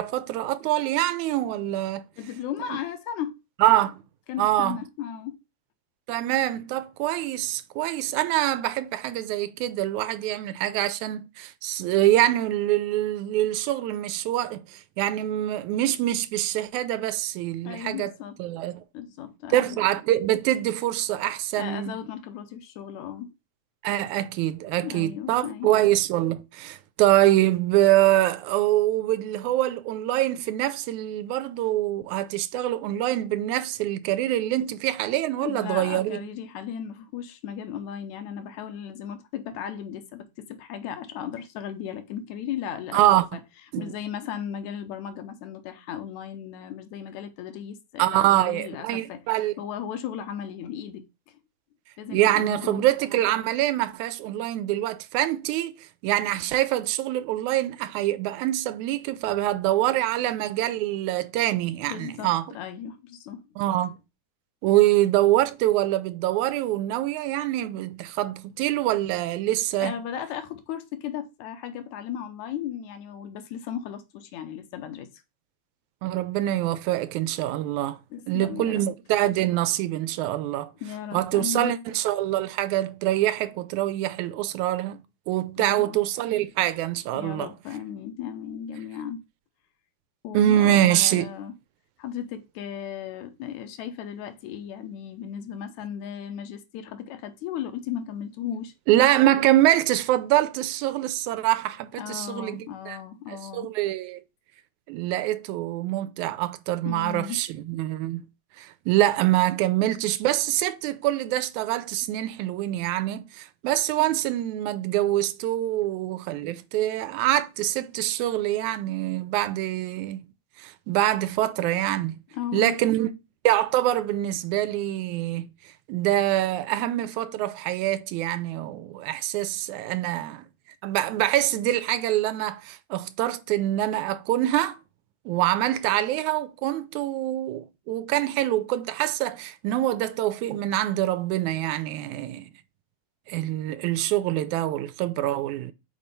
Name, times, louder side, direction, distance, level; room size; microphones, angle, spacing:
voice 1, 0.0-2.1 2.7-2.8 3.6-4.0 4.4-4.8 6.1-18.1 18.4-18.8 19.5-22.0 23.8-36.2 42.9-43.3 43.7-43.9 48.0-49.5 52.1-62.5 63.6-64.0 64.6-69.9 76.0-78.0 78.3-80.7 81.1-87.5 90.3-91.3 98.9-103.0 103.3-104.2 104.9-108.2 108.6-120.3 120.6-122.2 122.5-123.1 123.5-125.5 125.9-130.5 130.8-134.8 135.3-142.5 143.3-145.7, right 14 dB, 85° right, 2.0 m, -25 dB
voice 2, 2.2-3.4 4.3-5.4 17.6-18.4 18.9-19.8 21.6-23.3 24.8-25.7 35.4-43.0 43.8-49.2 49.6-51.1 52.0-52.8 61.9-63.6 69.8-75.1 78.1-78.9 80.8-81.8 85.6-86.0 87.1-89.2 90.2-91.5 92.0-98.7 102.0-103.7 106.8-107.4 122.3-122.8, left 9 dB, 80° left, 2.1 m, -35 dB
5.1 x 4.3 x 5.2 m
omnidirectional pair, 3.4 m